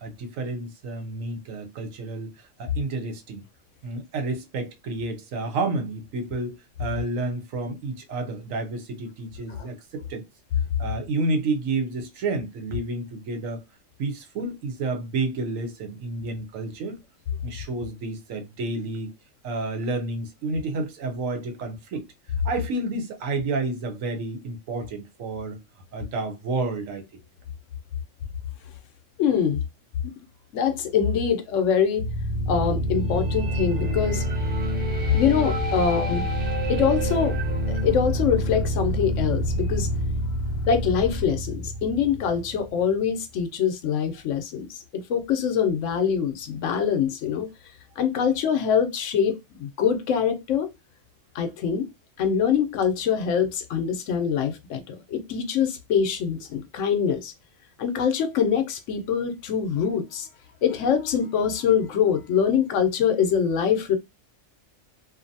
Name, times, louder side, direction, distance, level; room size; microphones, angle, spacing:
voice 1, 0.0-3.4 3.8-10.2 10.8-13.6 14.0-17.0 17.4-19.1 19.4-22.0 22.4-25.6 25.9-27.0 34.6-35.2 37.8-37.9, right 3 dB, 85° right, 1.1 m, -30 dB
voice 2, 29.2-29.6 30.0-30.1 30.5-32.1 32.5-34.2 35.1-36.3 36.7-37.4 37.7-39.9 40.7-47.5 48.0-50.7 51.3-51.9 52.2-57.3 57.8-60.3 60.6-64.0, left 7 dB, 75° left, 0.9 m, -24 dB
sound 1, 32.0-42.9, equal, 45° right, 1.0 m, -27 dB
sound 2, 33.1-41.4, left 7 dB, 50° left, 0.6 m, -37 dB
2.7 x 2.5 x 2.6 m
omnidirectional pair, 1.3 m